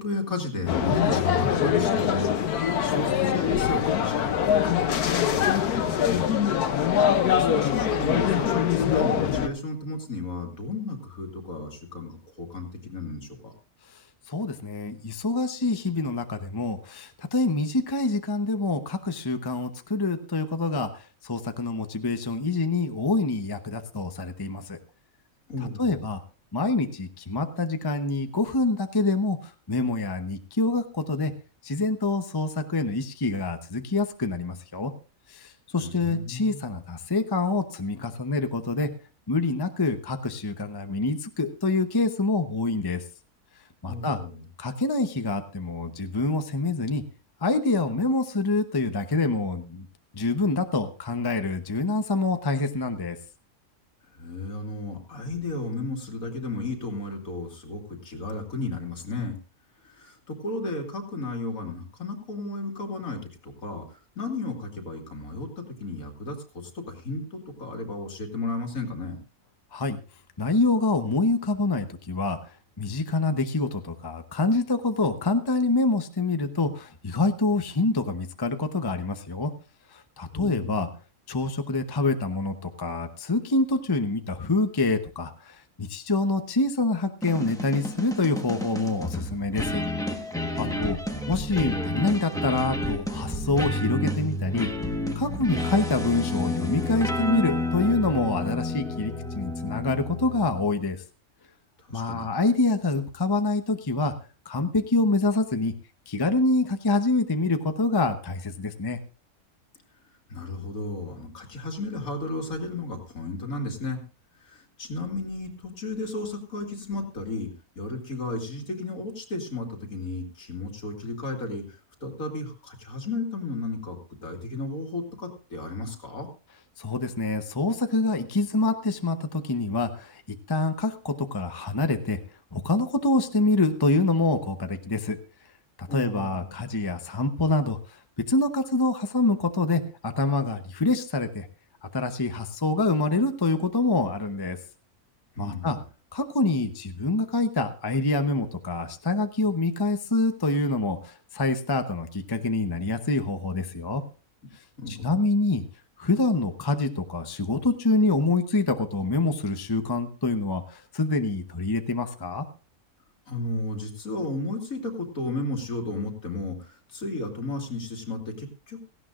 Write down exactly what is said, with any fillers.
という火事で燃えてしまったそうです。モチベーションを保つにはどんな工夫とか習慣が効果的なのでしょうか？そうですね。忙しい日々の中でも、たとえ短い時間でも各習慣を作るということが創作のモチベーション維持に大いに役立つとされています。うん、例えば、毎日決まった時間にごふんだけでもメモや日記を書くことで自然と創作への意識が続きやすくなりますよ。そして小さな達成感を積み重ねることで無理なく各習慣が身につくというケースも多いんです。また、書けない日があっても自分を責めずにアイデアをメモするというだけでも十分だと考える柔軟さも大切なんです。えー、あのアイデアをメモするだけでもいいと思えるとすごく気が楽になりますね。ところで書く内容がなかなか思い浮かばない時とか何を書けばいいか迷った時に役立つコツとかヒントとかあれば教えてもらえませんかね？はい。内容が思い浮かばないときは、身近な出来事とか感じたことを簡単にメモしてみると、意外とヒントが見つかることがありますよ。例えば、朝食で食べたものとか、通勤途中に見た風景とか、日常の小さな発見をネタにするという方法もおすすめです。あと、もし何々だったらと発想を広げてみたり、過去に書いた文章を読み返してみるというのも新しい切り口につながることが多いです。確かに。まあ、アイデアが浮かばないときは、完璧を目指さずに気軽に書き始めてみることが大切ですね。なるほど。あの書き始めるハードルを下げるのがポイントなんですね。ちなみに途中で創作が行き詰まったり、やる気が一時的に落ちてしまった時に気持ちを切り替えたり、再び書き始めるための何か具体的な方法とかってありますか？そうですね。創作が行き詰まってしまった時には、一旦書くことから離れて、他のことをしてみるというのも効果的です。お例えば、ー家事や散歩など、別の活動を挟むことで頭がリフレッシュされて、新しい発想が生まれるということもあるんです。うん。また、過去に自分が書いたアイディアメモとか下書きを見返すというのも再スタートのきっかけになりやすい方法ですよ。ちなみに、普段の家事とか仕事中に思いついたことをメモする習慣というのはすでに取り入れていますか？あの実は思いついたことをメモしようと思ってもつい後回しにしてしまって結局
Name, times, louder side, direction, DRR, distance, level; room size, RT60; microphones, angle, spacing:
voice 1, 0.0-6.3 7.4-13.5 25.5-26.1 35.8-36.7 43.9-44.4 54.1-59.4 60.0-63.8 64.2-69.2 80.3-80.9 90.5-90.9 101.9-102.3 110.3-114.0 114.5-117.5 117.8-126.3 135.9-136.5 145.4-145.8 154.8-155.1 163.3-168.9, left 2 dB, 70° left, 3 dB, 2.7 m, -33 dB
sound 1, 0.7-9.5, left 9 dB, 90° left, 1.4 m, -23 dB
voice 2, 14.3-20.9 21.2-24.8 25.8-26.2 26.5-29.4 29.7-31.3 31.6-34.9 35.3-38.9 39.3-43.0 43.8-44.2 44.6-47.0 47.4-49.9 50.1-53.2 69.7-70.0 70.4-72.4 72.8-79.5 80.2-80.9 81.3-89.8 90.6-91.0 91.3-94.7 95.2-101.0 101.9-104.1 104.5-105.7 106.1-109.0 126.8-130.2 130.5-132.2 132.5-135.2 135.8-137.8 138.3-141.5 141.9-144.6 145.4-145.8 146.1-154.0 154.9-155.6 156.0-162.4, left 2 dB, 20° left, 7 dB, 0.8 m, -26 dB
sound 2, 87.2-100.7, left 1 dB, 5° left, 1.3 m, -30 dB
17.5 x 15.5 x 2.5 m, 0.34 s
omnidirectional pair, 1.6 m